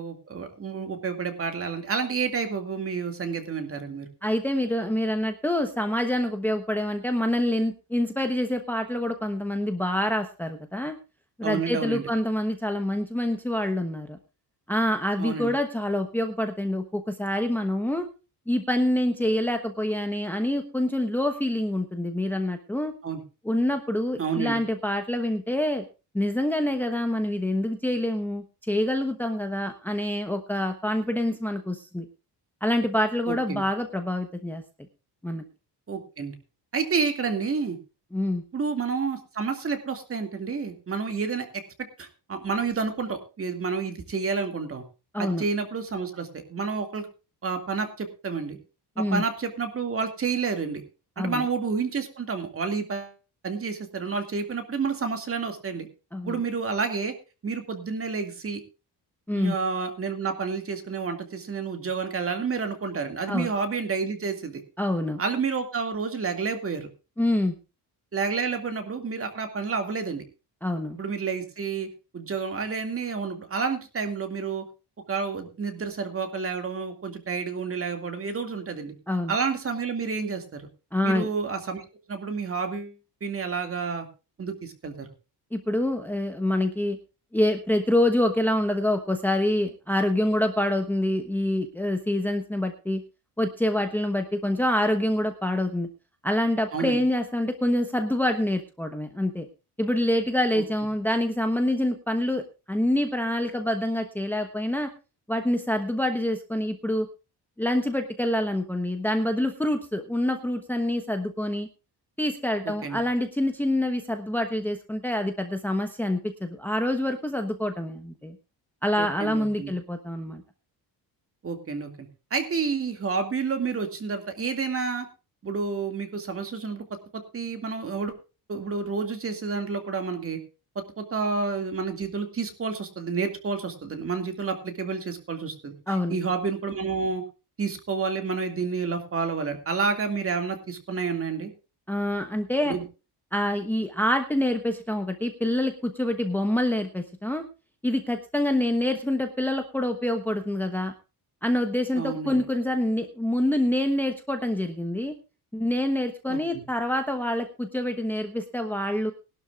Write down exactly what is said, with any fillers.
ఉపయోగపడే పాటలు అలాంటి అలాంటి ఏ టైప్ ఆఫ్ మీ సంగీతం వింటారండి మీరు? అయితే మీరు మీరన్నట్టు సమాజానికి ఉపయోగపడేవంటే మనల్ని ఇన్ ఇన్‌స్పైర్ చేసే పాటలు గూడా కొంతమంది బా రాస్తారు కదా! అవునండి. రచయితలు అవునండి. కొంతమంది చాలా మంచి మంచి వాళ్ళున్నారు. ఆ! అవి అవునండి. కూడా చాలా ఉపయోగపడతాయండి. ఒక్కొక్కసారి మనం ఈ పని నేను చేయలేకపోయానే అని కొంచెం లో ఫీలింగ్ ఉంటుంది మీరన్నట్టు. అవును. ఉన్నప్పుడు అవునండి. ఇలాంటి పాటలు వింటే నిజంగానే గదా! మనం ఇది ఎందుకు చేయలేము? చేయగలుగుతాం గదా! అనే ఒక కాన్ఫిడెన్స్ మనకొస్తుంది. అలాంటి పాటలు గూడా ఓకే అండి. బాగా ప్రభావితం జేస్తాయి మనకి. ఓకే అండి. అయితే ఇక్కడండి, హ్మ్. ఇప్పుడు మనం సమస్యలెప్పుడొస్తాయంటండి, మనం ఏదైనా ఎక్స్‌పెక్ట్ ఆహ్, మనం ఇది అనుకుంటాం. ఏది మనం ఇది చేయాలనుకుంటాం. అది అవును. చేయనప్పుడు సమస్యలొస్తాయి. మనం ఒకళ్ళకి ఆహ్, పనప్ప చెప్తామండి. ఆ హ్మ్. పనప్ప చెప్పినప్పుడు వాళ్ళు చేయలేరండి. అంటే మనం అవును. ఒకటి ఊహించేసుకుంటాము. వాళ్ళు ఈ పని చేసేస్తారని. వాళ్ళు చేయకపోయినప్పుడే మనకు సమస్యలనేవి వస్తాయండి. ఇప్పుడు అవును. మీరు అలాగే మీరు పొద్దున్నే లెగిసి హ్మ్. ఆహ్, నేను నా పనులు చేసుకొని, వంట చేసి నేను ఉద్యోగానికెళ్ళాలని మీరనుకుంటారండి. అది మీ అవును. హాబీ అండి డైలీ చేసేది. అవును. ఆళ్ళు మీరు ఒక రోజు లెగలేకపోయారు. హ్మ్. లెగలేకపోయినప్పుడు మీరు అక్కడ ఆ పనులు అవ్వలేదండి. అవును. ఇప్పుడు మీరు లెగిసి ఉద్యోగం అయన్నీ ఉన్నప్పుడు. అలాంటి టైంలో మీరు ఒక నిద్ర సరిపోక లేవడం, కొంచెం టైర్డ్‌గా ఉండి లేకపోవడం ఏదో ఒకటి ఉంటదండి. అవును. అలాంటి సమయంలో మీరేం చేస్తారు? ఆ! మీరు ఆ సమస్యొచ్చినప్పుడు మీ హాబీని ఎలాగా ముందుకు తీసుకెళ్తారు? ఇప్పుడు ఆహ్, మనకి ఏ ప్రతిరోజు ఒకేలా ఉండదుగా. ఒక్కోసారి ఆరోగ్యం గూడా పాడవుతుంది. ఈ ఆహ్, సీజన్స్‌ని బట్టి, వచ్చే వాటిలిని బట్టి కొంచెం ఆరోగ్యం గూడా పాడవుతుంది. అలాంటప్పుడు ఏం అవునండి. చేస్తామంటే కొంచెం సర్దుబాటు నేర్చుకోవడమే అంతే. ఇప్పుడు లేట్‌గా ఓకే. లేచాము. దానికి సంబంధించిన పనులు అన్నీ ప్రణాళికాబద్ధంగా చేయలేకపోయినా వాటిని సర్దుబాటు చేసుకొని ఇప్పుడు లంచ్ పెట్టుకెళ్ళాలనుకోండి. దాని బదులు ఫ్రూట్స్ ఉన్న ఫ్రూట్స్ అన్నీ సర్దుకొని తీసుకెళ్ళటం. ఓకే అండి. అలాంటి చిన్న చిన్నవి సర్దుబాట్లు చేసుకుంటే అది పెద్ద సమస్య అనిపిచ్చదు. ఆ రోజు వరకు సర్దుకోవటమే అంతే. అలా ఓకే అలా అండి. ఓకే అండి. ముందుకెళ్ళిపోతామనమాట. ఓకే అండి. ఓకే అండి. అయితే ఈ హాబీలో మీరొచ్చిన తర్వాత ఏదైనా ఇప్పుడు మీకు సమస్యొచ్చినప్పుడు కొత్త కొత్తయి మనం ఇప్పుడు ఇప్పుడు రోజు చేసే దాంట్లో కూడా మనకి కొత్త కొత్త మన జీవితంలో తీసుకోవాల్సొస్తది. నేర్చుకోవాల్సొస్తదండి. మన జీవితంలో అప్లికేబుల్ చేసుకోవాల్సొస్తది. అవును. ఈ హాబీని కూడా మనం తీసుకోవాలి. మనం దీన్ని ఇలా ఫాలో అవ్వాలని. అలాగా మీరేమన్నా తీసుకున్నయున్నాయండి? ఆహ్, అంటే ఇప్పుడు ఆహ్, ఈ ఆర్ట్ నేర్పించటం ఒకటి, పిల్లలకి కూర్చోబెట్టి బొమ్మలు నేర్పించటం. ఇది ఖచ్చితంగా నేను నేర్చుకుంటే పిల్లలకు కూడా ఉపయోగపడుతుంది గదా! అన్న ఉద్దేశ్యంతో కొన్ని అవునండి. కొన్ని సార్లు నే ముందు నేను నేర్చుకోవటం జరిగింది. నేను నేర్చుకొని ఓకే. తర్వాత వాళ్ళకి కూర్చోబెట్టి నేర్పిస్తే వాళ్ళు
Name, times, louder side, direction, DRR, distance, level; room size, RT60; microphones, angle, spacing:
voice 1, 0.0-4.1 11.4-12.1 15.2-15.5 23.0-23.2 24.2-24.6 33.3-33.6 35.9-36.4 36.7-37.8 38.5-41.5 41.8-44.8 45.2-47.1 47.4-48.6 49.0-50.8 51.2-53.1 53.4-55.9 56.2-57.1 57.4-58.6 59.3-64.6 65.2-66.9 68.1-70.2 70.9-71.9 72.1-74.6 75.1-78.9 79.3-80.7 81.0-82.9 83.2-84.1 84.4-85.1 96.7-97.0 100.6-100.7 112.6-113.0 119.0-119.7 121.4-125.1 125.4-126.8 127.1-128.1 128.5-130.4 130.8-137.2 137.6-141.5 142.7-142.8 152.0-152.4 156.3-156.6, right 5 dB, 35° right, 6 dB, 2.3 m, -29 dB
voice 2, 4.2-11.0 11.4-14.2 14.7-18.1 18.5-22.9 23.4-25.8 26.1-32.1 32.6-34.6 35.2-35.4 38.1-38.4 45.1-45.4 49.0-49.2 51.2-51.4 56.1-56.4 59.3-59.5 63.3-63.5 64.8-65.2 67.2-67.5 70.6-71.0 79.1-79.3 80.9-81.3 85.5-87.0 87.3-93.0 93.4-95.9 96.2-99.5 99.8-104.9 105.3-107.1 107.6-111.7 112.2-118.4 118.8-120.4 135.9-136.2 141.9-142.8 143.3-147.5 147.8-150.9 151.4-155.1 155.5-159.1, left 1 dB, 5° left, 6 dB, 1.0 m, -26 dB
20.0 x 12.0 x 2.5 m, 0.31 s
cardioid pair, 145°, 40 cm